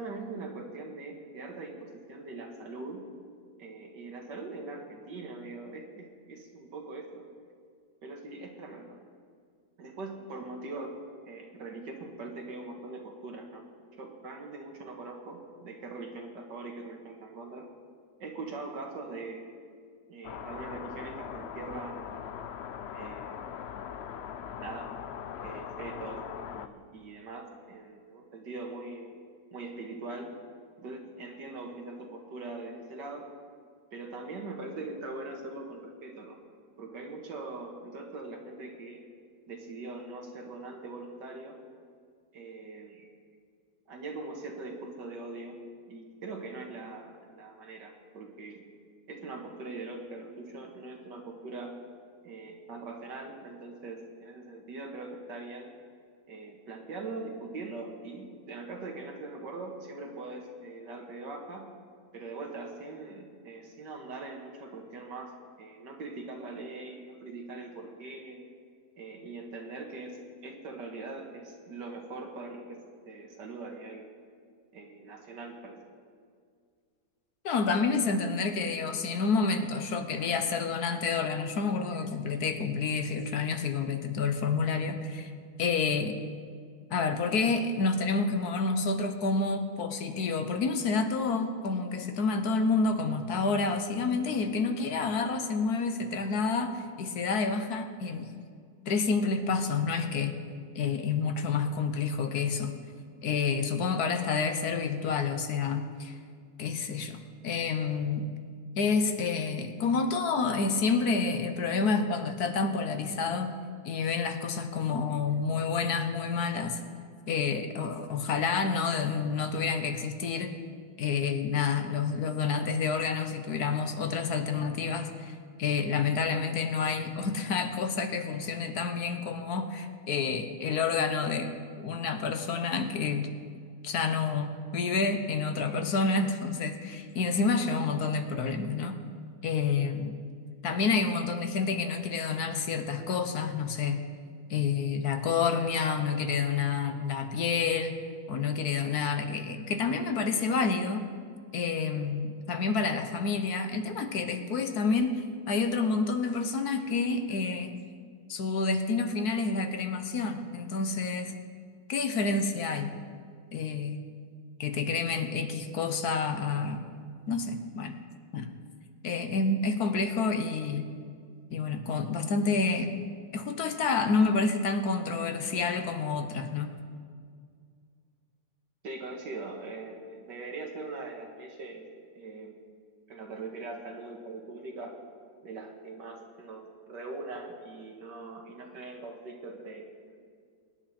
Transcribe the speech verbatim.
solamente una cuestión de quedarte a disposición de la salud eh, y de la salud en la Argentina, amigo. Es, es, es un poco eso. Pero sí, es tremendo. Después, por motivos eh, religiosos, me parece que hay un montón de posturas, ¿no? Yo realmente mucho no conozco de qué religión está a favor y qué religión está en contra. He escuchado casos de eh, varias religiones que se entierran, eh, nada, eh, fetos y, y demás en, en un sentido muy, muy espiritual. Entonces, entiendo quizás su postura desde ese lado, pero también me parece que está bueno hacerlo con respeto, ¿no? Porque hay mucho, en todo esto de la gente que decidió no ser donante voluntario, eh, había como cierto discurso de odio y creo que no es la, la manera, porque es una postura ideológica lo suyo, no es una postura eh, tan racional, entonces en ese sentido creo que está bien eh, plantearlo, discutirlo y en el caso de que no estés de acuerdo, siempre puedes eh, darte de baja, pero de vuelta, sin, eh, sin ahondar en mucha cuestión más, eh, no criticar la ley, no criticar el porqué, eh, y entender que es, esto en realidad es lo mejor para lo que es eh, salud a nivel eh, nacional, me parece. No, también es entender que, digo, si en un momento yo quería ser donante de órganos, yo me acuerdo que completé, cumplí dieciocho años y completé todo el formulario. Eh, a ver, ¿por qué nos tenemos que mover nosotros como positivo? ¿Por qué no se da todo como que se toma a todo el mundo como está ahora, básicamente? Y el que no quiera agarra, se mueve, se traslada y se da de baja en tres simples pasos. No es que eh, es mucho más complejo que eso. Eh, supongo que ahora hasta debe ser virtual, o sea qué sé yo. Eh, es eh, como todo, eh, siempre el problema es cuando está tan polarizado y ven las cosas como muy buenas, muy malas. Eh, o- ojalá no, no tuvieran que existir eh, nada, los, los donantes de órganos y tuviéramos otras alternativas. Eh, lamentablemente no hay otra cosa que funcione tan bien como eh, el órgano de una persona que ya no vive en otra persona, entonces, y encima lleva un montón de problemas, ¿no? Eh, También hay un montón de gente que no quiere donar ciertas cosas, no sé, eh, la córnea, o no quiere donar la piel, o no quiere donar, eh, que también me parece válido, eh, también para la familia. El tema es que después también hay otro montón de personas que eh, su destino final es la cremación, entonces, ¿qué diferencia hay? Eh, que te cremen X cosa a, no sé, bueno, nada. Eh, es, es complejo y, y bueno, con bastante, justo esta no me parece tan controversial como otras, ¿no? Sí, coincido. Eh, debería ser una de las leyes eh, en lo que refiere a salud y salud pública de las que más nos reúnan y no, y no generen conflicto entre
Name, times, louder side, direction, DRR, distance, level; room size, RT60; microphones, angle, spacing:
voice 1, 0.0-3.1 3.6-7.3 8.0-9.0 9.8-11.0 11.3-13.6 14.0-17.7 18.2-19.4 20.1-22.2 22.9-23.6 24.6-24.9 25.4-26.2 26.5-29.2 29.5-30.3 30.8-33.3 33.9-36.4 36.8-39.0 39.5-41.6 42.3-43.1 43.9-45.6 45.9-48.6 49.1-51.8 52.2-55.7 56.3-61.7 62.1-65.3 65.6-68.4 69.0-74.1 74.7-75.8 178.8-181.9 182.2-182.6 183.1-185.0 185.4-190.2, right 3 dB, 85° right, 2 dB, 2.3 m, -42 dB
sound 1, 20.2-26.7, left 8 dB, 85° left, 0.5 m, -40 dB
voice 2, 77.4-85.3 85.6-86.2 86.9-98.3 98.9-100.4 100.7-102.7 103.2-106.2 106.6-108.3 108.8-113.6 113.8-116.8 117.3-120.5 121.0-133.3 133.8-139.0 139.4-140.1 140.6-144.0 144.5-148.0 148.3-151.1 151.5-157.7 158.3-161.3 161.9-162.9 163.5-164.0 164.6-166.9 167.3-168.0 168.3-168.5 169.0-170.9 171.5-173.0 173.3-176.7, left 4 dB, 65° left, 7 dB, 1.5 m, -29 dB
23.0 x 10.5 x 4.3 m, 2.1 s
omnidirectional pair, 1.8 m